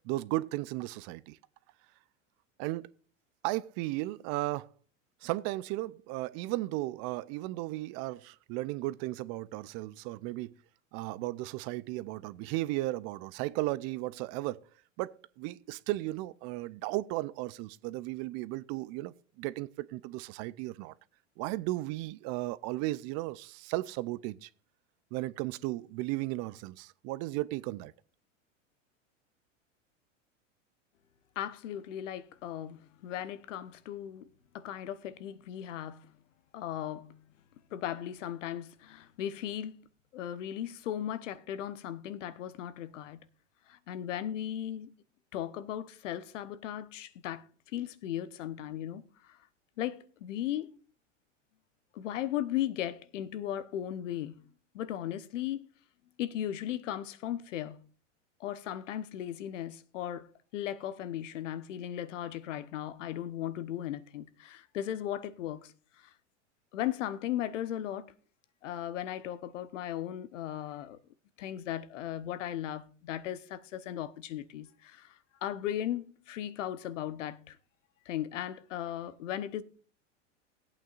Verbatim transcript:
those good things in the society. And I feel uh, sometimes, you know uh, even though uh, even though we are learning good things about ourselves, or maybe uh, about the society, about our behavior, about our psychology whatsoever, but we still, you know uh, doubt on ourselves whether we will be able to, you know getting fit into the society or not. Why do we uh, always, you know self sabotage when it comes to believing in ourselves? What is your take on that? Absolutely. Like uh, when it comes to a kind of fatigue we have, uh, probably sometimes we feel uh, really so much acted on something that was not required. And when we talk about self sabotage, that feels weird sometimes, you know. Like we, why would we get into our own way? But honestly, it usually comes from fear, or sometimes laziness, or lack of ambition. I'm feeling lethargic right now, I don't want to do anything. This is what it works when something matters a lot. Uh, when I talk about my own uh, things, that uh, what I love, that is success and opportunities, our brain freak outs about that thing. And uh, when it is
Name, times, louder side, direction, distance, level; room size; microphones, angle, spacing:
voice 1, 0.0-1.4 2.6-2.9 3.4-4.7 5.2-10.6 10.9-14.6 15.0-20.9 21.4-24.5 25.1-27.9, right 18 dB, 45° right, 0.5 m, -35 dB
voice 2, 31.4-34.3 34.5-36.1 36.5-37.2 37.7-39.8 40.1-43.2 43.7-44.9 45.3-47.5 47.7-49.4 49.8-50.7 51.9-54.5 54.7-55.6 56.2-57.9 58.4-60.3 60.5-66.1 66.7-68.1 68.6-71.0 71.4-77.6 78.0-79.6, left 11 dB, 70° left, 1.0 m, -37 dB
18.0 x 8.6 x 2.4 m
hypercardioid pair, 105°, 38 cm